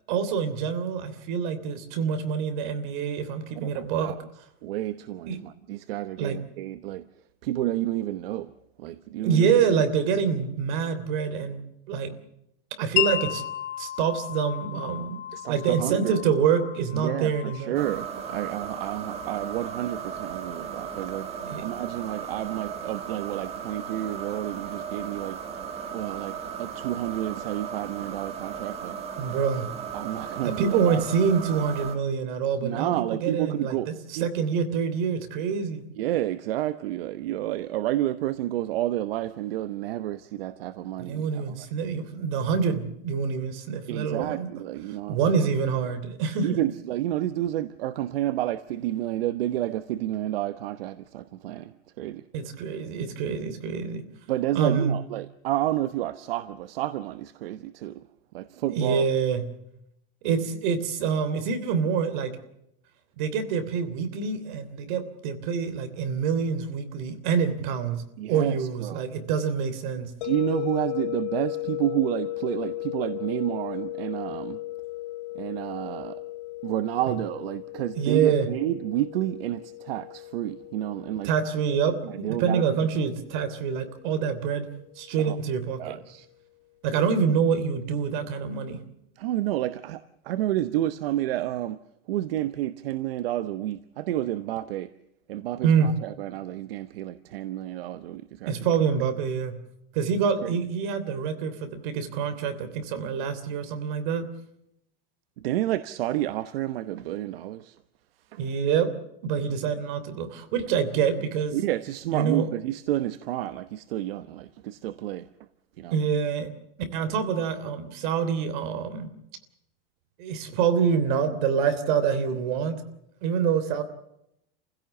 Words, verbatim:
Also, in general, I feel like there's too much money in the N B A if I'm keeping Oh it a my buck. God, way too much E- money. These guys are getting Like, paid like people that you don't even know. Like you don't even know. yeah, like they're getting mad bread, and like I feel like it stops them. Um, It stops like the the incentive hunger. to work is not Yeah, there for anymore. sure. I I I, I one hundred percent agree with that. But like, Yeah. imagine like I'm like of like what like twenty-three years old and you just gave me like well like a two hundred and seventy-five million dollar contract. Like Bro, I'm not gonna uh, do people weren't that. seeing two hundred million at all, but now Nah, people like get people it in can like go. this People, second year, third year. It's crazy. yeah, exactly. Like you know, like a regular person goes all their life and they'll never see that type of money. You won't You even know, like sniff the hundred. You won't even sniff, let alone exactly. Like you know, one is even hard. even like you know these dudes like are complaining about like fifty million. They they get like a fifty million dollar contract and start complaining. It's crazy. It's crazy. It's crazy. It's crazy. But there's like you know Um, like I don't know if you watch soccer, but soccer money's crazy too. Like football. yeah, it's it's um it's even more like they get their pay weekly and they get their pay like in millions weekly and in pounds or Yes, euros. bro. Like it doesn't make sense. Do you know who has the, the best people who like play like people like Neymar and, and um and uh Ronaldo like because they get Yeah, paid weekly and it's tax free. You know and like tax free. yeah, Yup. they don't Depending gotta on the pay. country, it's tax free. Like all that bread straight Oh into your my pocket. gosh. Like I don't even know what you would do with that kind of money. I don't know. Like I, I remember this dude was telling me that um who was getting paid ten million dollars a week. I think it was Mbappe. Mbappe's contract right now is like he's getting paid like ten million dollars a week. It's It's actually probably Mbappe, yeah. Because he got he, crazy. he had the record for the biggest contract, I think somewhere last year or something like that. Didn't like Saudi offer him like a billion dollars? Yep, but he decided not to go, which I get because Yeah, it's a you smart move because know, he's still in his prime. Like he's still young. Like he could still play. You know. yeah. And on top of that, um, Saudi, um, it's probably not the lifestyle that he would want, even though South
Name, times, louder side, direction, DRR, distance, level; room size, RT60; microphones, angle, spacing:
voice 1, 0.1-4.1 5.3-5.4 6.2-6.4 9.2-11.6 11.9-12.1 12.8-13.4 13.8-15.2 15.5-17.8 21.4-21.6 29.2-29.7 30.4-33.8 34.1-35.8 41.0-44.5 45.1-46.6 52.3-54.0 54.5-55.0 58.7-59.4 60.2-62.3 63.2-68.0 68.3-70.1 77.9-78.5 81.2-84.7 85.0-85.8 86.8-88.8 95.6-95.9 98.5-99.6 99.9-104.2 108.4-108.9 109.2-111.6 112.1-112.5 115.9-116.5 116.9-119.1 120.2-122.8 123.2-123.8, right 6 dB, 55° right, 9 dB, 3.2 m, -26 dB
voice 2, 3.6-4.2 4.6-7.0 7.4-8.5 8.8-9.8 15.3-16.3 16.9-21.3 21.6-25.4 25.9-29.0 29.9-31.0 32.6-34.3 36.0-41.4 43.9-45.4 46.4-52.2 54.3-58.0 58.3-59.1 68.2-69.0 70.2-74.6 75.3-76.2 76.6-81.3 82.0-82.9 85.2-85.4 85.8-86.3 89.2-91.8 92.1-94.9 95.3-98.6 100.4-100.6 105.4-107.8 108.3-108.4 111.5-115.3 115.8-115.9, right 13 dB, 75° right, 12 dB, 1.0 m, -30 dB
Wind chime, 13.0-20.6, left 13 dB, 40° left, 2.1 m, -34 dB
sound 1, 17.7-32.0, right 7 dB, 20° right, 1.6 m, -36 dB
sound 2, 70.2-85.1, left 17 dB, 60° left, 2.6 m, -36 dB
28.5 x 16.5 x 7.2 m, 0.81 s
supercardioid pair, 170°, 29 cm